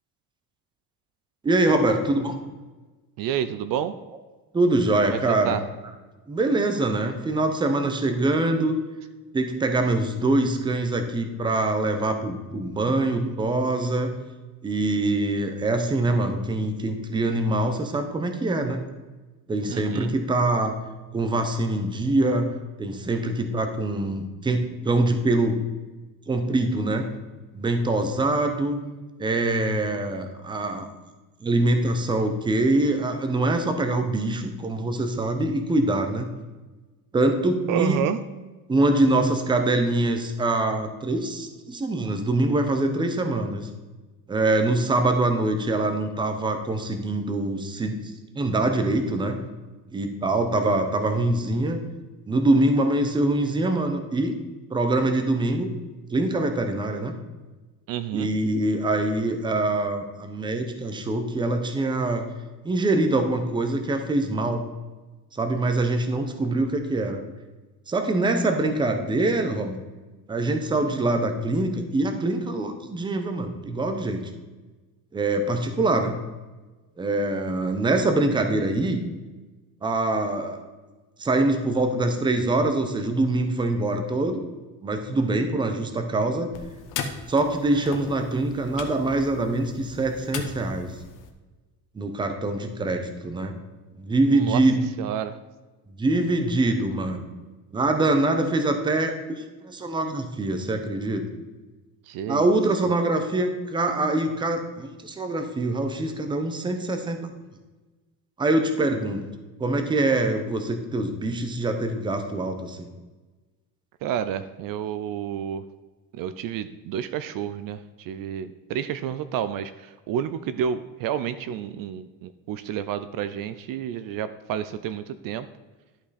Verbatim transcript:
E aí, Roberto, tudo bom? E aí, tudo bom? Tudo Como jóia, é que você cara. tá? Beleza, né? Final de semana chegando, tem que pegar meus dois cães aqui para levar pro, pro banho, tosa. E é assim, né, mano? Quem, quem cria animal, você sabe como é que é, né? Tem sempre que Uhum. tá com vacina em dia, tem sempre que tá com quem, cão de pelo comprido, né? Bem tosado, é, a alimentação ok. A- não é só pegar o bicho, como você sabe, e cuidar, né? Tanto que Aham. uma de nossas cadelinhas há três, três semanas, domingo vai fazer três semanas. É, no sábado à noite ela não estava conseguindo se andar direito, né? E tal, tava, tava ruinzinha. No domingo amanheceu ruinzinha, mano. E programa de domingo, clínica veterinária, né? Uhum. E aí a, a médica achou que ela tinha ingerido alguma coisa que a fez mal, sabe? Mas a gente não descobriu o que é que era. Só que nessa brincadeira, Roberto, a gente saiu de lá da clínica e a clínica lotadinha, viu, mano? Igual de gente. É particular, né? Ah, nessa brincadeira aí, a... saímos por volta das três horas, ou seja, o domingo foi embora todo, mas tudo bem, por uma justa causa. Só que deixamos na clínica nada mais, nada menos que setecentos reais no cartão de crédito, né? Nossa Dividido, senhora. dividido, mano. Nada, nada fez até ultrassonografia, você acredita? Que A isso? ultrassonografia, ca- aí, ca- a ultrassonografia, o raio-x, cada um cento e sessenta. Aí eu te pergunto, como é que é você com teus bichos se já teve gasto alto assim? Cara, eu eu tive dois cachorros, né? Tive três cachorros no total, mas o único que deu realmente um, um, um custo elevado pra gente já faleceu tem muito tempo.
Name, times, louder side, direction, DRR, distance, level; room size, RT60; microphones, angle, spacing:
voice 1, 1.4-2.4 4.5-5.6 6.3-8.7 9.3-14.2 14.6-18.8 19.5-20.7 21.1-22.5 22.8-25.6 26.3-27.1 27.5-28.8 29.2-30.9 31.4-36.3 37.1-38.0 38.7-43.7 44.3-48.0 48.4-49.4 49.9-51.8 52.3-54.3 54.7-55.7 56.1-57.1 58.1-62.2 62.6-64.6 65.3-67.2 67.9-69.8 70.3-74.3 75.1-76.2 77.0-79.0 79.8-80.6 81.2-84.4 84.8-86.5 87.3-90.9 91.9-93.5 94.0-94.8 96.0-97.2 97.7-99.1 99.6-101.2 102.3-107.3 108.4-109.2 109.6-112.8, right 2 dB, 10° right, 7 dB, 0.7 m, -24 dB
voice 2, 3.2-3.9 5.0-5.2 5.4-5.6 19.7-20.1 37.7-38.2 57.9-58.3 94.3-94.6 95.0-95.4 102.1-102.5 114.0-115.6 116.1-125.5, right 9 dB, 60° right, 12 dB, 0.5 m, -30 dB
sound 1, 86.5-91.3, left 6 dB, 55° left, 1.1 m, -37 dB
11.5 x 5.5 x 4.1 m, 1.2 s
cardioid pair, 175°, 38 cm